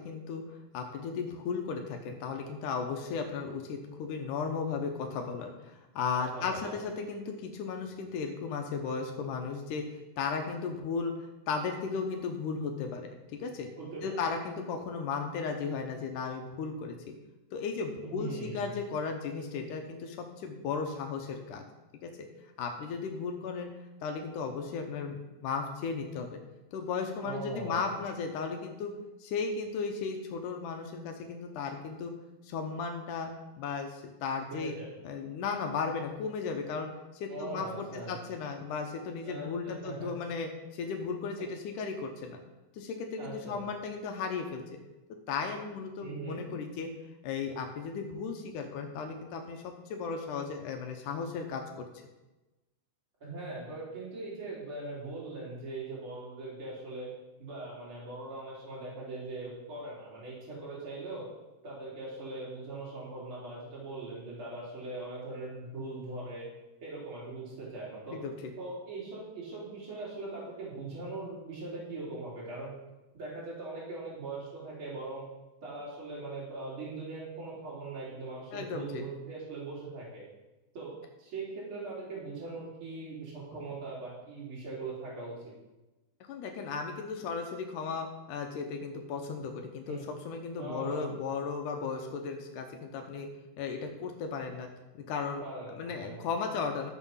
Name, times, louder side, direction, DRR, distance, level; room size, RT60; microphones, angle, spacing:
voice 1, 0.0-9.9 10.2-11.1 11.5-13.7 14.0-17.0 17.5-21.6 22.0-22.1 22.6-23.7 24.0-26.4 26.7-28.9 29.2-32.1 32.4-33.3 33.6-34.7 35.0-42.4 42.7-44.6 45.3-46.9 47.2-51.8 68.1-68.5 78.5-79.0 86.2-90.0 90.3-93.3 93.6-94.7 95.1-95.4 95.7-96.9, left 5 dB, 90° left, 3 dB, 2.5 m, -35 dB
voice 2, 6.1-6.8 13.8-14.2 18.0-18.8 27.2-27.9 34.5-34.9 37.3-38.2 39.2-40.1 43.2-43.6 46.0-46.4 53.2-57.1 57.4-61.3 61.6-66.5 66.8-68.2 68.6-72.7 73.1-75.3 75.6-80.2 80.7-80.9 81.2-85.4 89.9-90.0 90.6-91.2 95.4-96.2, right 3 dB, 40° right, -7 dB, 4.2 m, -40 dB
11.5 x 7.2 x 5.6 m, 1.1 s
omnidirectional pair, 3.5 m